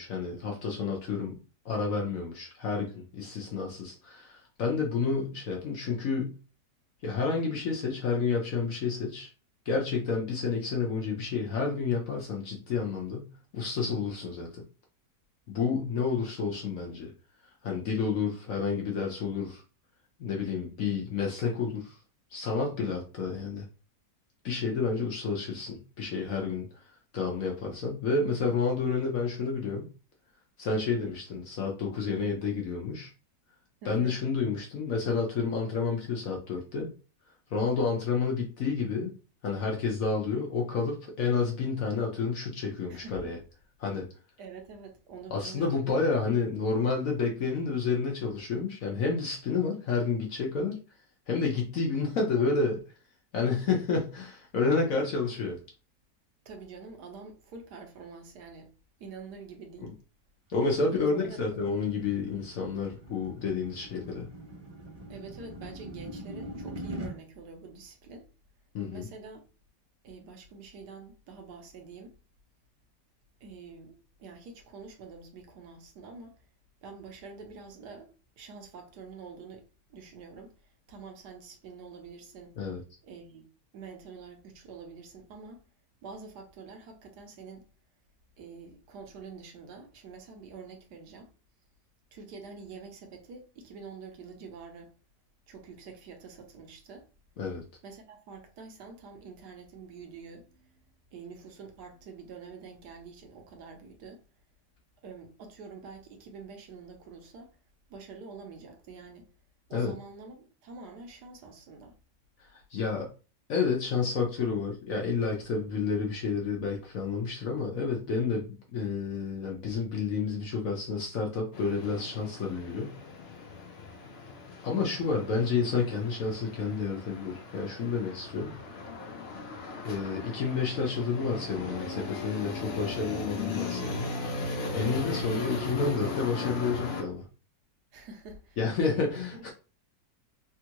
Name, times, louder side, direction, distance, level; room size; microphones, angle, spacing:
voice 1, 0.0-1.4 1.6-6.4 7.0-9.3 9.7-14.6 15.5-17.1 17.6-19.6 20.2-22.0 22.3-23.6 24.4-26.7 27.1-29.9 30.6-33.1 33.9-36.9 37.5-39.1 39.4-43.4 43.8-44.0 45.3-50.8 51.3-52.8 53.3-55.6 59.8-59.9 60.5-64.3 68.7-69.1 82.6-82.8 97.4-97.6 109.7-109.9 112.5-113.1 113.5-122.9 124.6-128.6 129.8-134.1 134.7-137.2 138.6-139.5, left 5 dB, 65° left, 0.9 m, -30 dB
voice 2, 33.8-34.2 42.9-43.3 44.4-46.0 56.4-58.7 59.0-59.9 60.8-61.4 65.1-68.3 68.9-69.4 70.0-72.2 73.4-76.4 76.8-78.1 78.4-80.5 80.9-82.6 83.0-83.5 83.7-85.6 86.0-87.7 88.4-91.3 92.1-94.9 95.5-97.1 97.8-100.8 101.1-104.2 105.0-107.5 107.9-109.3 109.7-112.0 134.9-135.2 137.9-138.6 138.9-139.4, right 4 dB, 70° right, 1.2 m, -46 dB
sound 1, 60.7-67.1, right 1 dB, 40° right, 0.5 m, -43 dB
sound 2, 121.5-137.0, left 3 dB, 90° left, 0.5 m, -38 dB
3.5 x 2.3 x 2.9 m
omnidirectional pair, 1.9 m